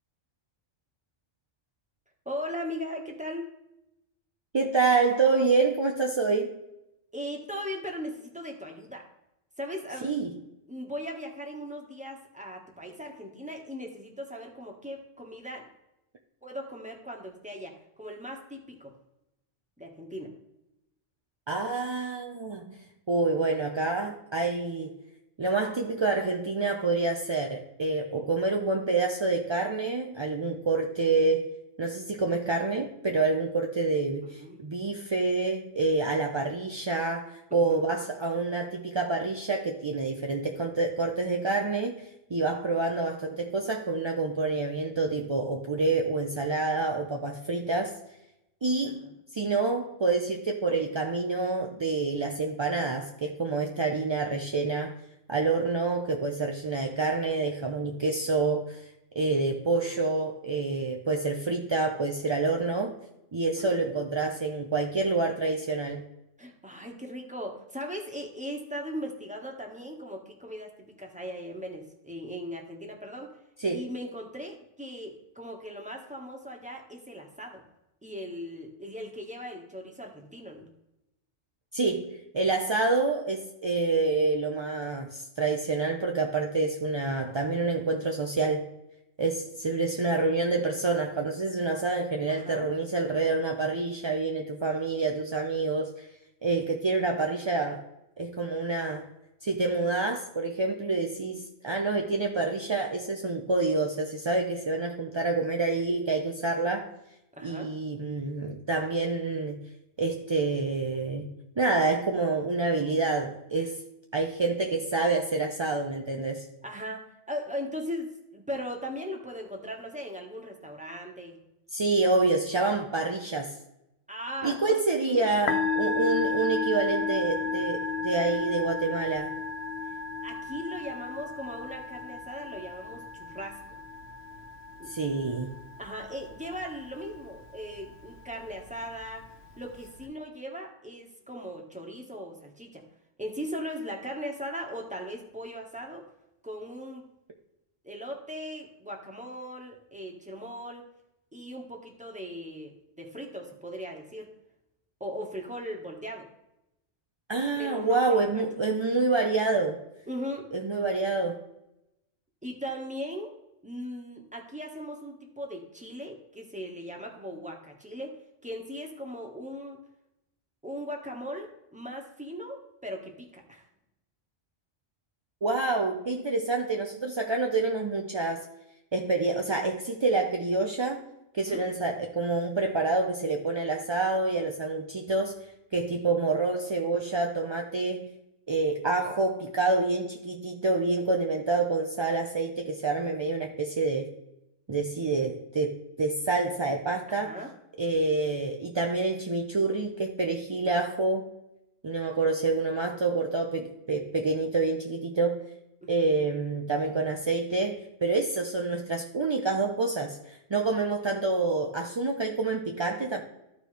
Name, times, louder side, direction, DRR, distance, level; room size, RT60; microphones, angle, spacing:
voice 1, 2.2-3.5 7.1-9.0 9.6-10.1 10.7-15.7 16.4-18.9 19.8-20.3 34.4-34.6 37.5-37.9 48.8-48.9 66.4-73.3 73.7-77.6 78.0-80.7 92.3-92.7 107.4-107.7 116.6-121.4 124.1-124.7 125.1-125.2 130.2-133.8 134.8-134.9 135.8-139.2 139.6-142.8 143.2-146.1 146.4-147.0 147.8-150.8 151.3-152.7 153.0-154.3 155.0-156.3 157.6-158.7 160.1-160.5 162.4-163.3 163.6-168.1 168.4-169.8 170.6-173.7 181.4-181.6 197.1-197.5 205.8-206.1, equal, 5° right, 1 dB, 1.4 m, -38 dB
voice 2, 4.5-6.5 10.0-10.4 21.5-24.9 25.4-48.0 48.6-54.9 55.3-58.9 59.2-63.0 63.3-66.1 73.6-73.9 81.7-88.7 89.2-96.1 96.4-97.8 98.2-99.1 99.4-106.9 107.4-109.6 110.0-113.8 114.1-116.5 121.7-123.6 124.4-129.3 134.9-135.6 157.3-159.8 160.5-161.4 175.4-178.5 178.9-181.0 181.3-185.4 185.7-188.1 188.5-194.1 194.7-197.3 197.8-201.3 201.8-205.5 205.9-213.2, right 3 dB, 30° right, 2 dB, 0.5 m, -27 dB
Musical instrument, 125.3-140.0, left 5 dB, 60° left, 1.1 m, -34 dB
14.0 x 4.7 x 3.3 m, 0.88 s
omnidirectional pair, 1.3 m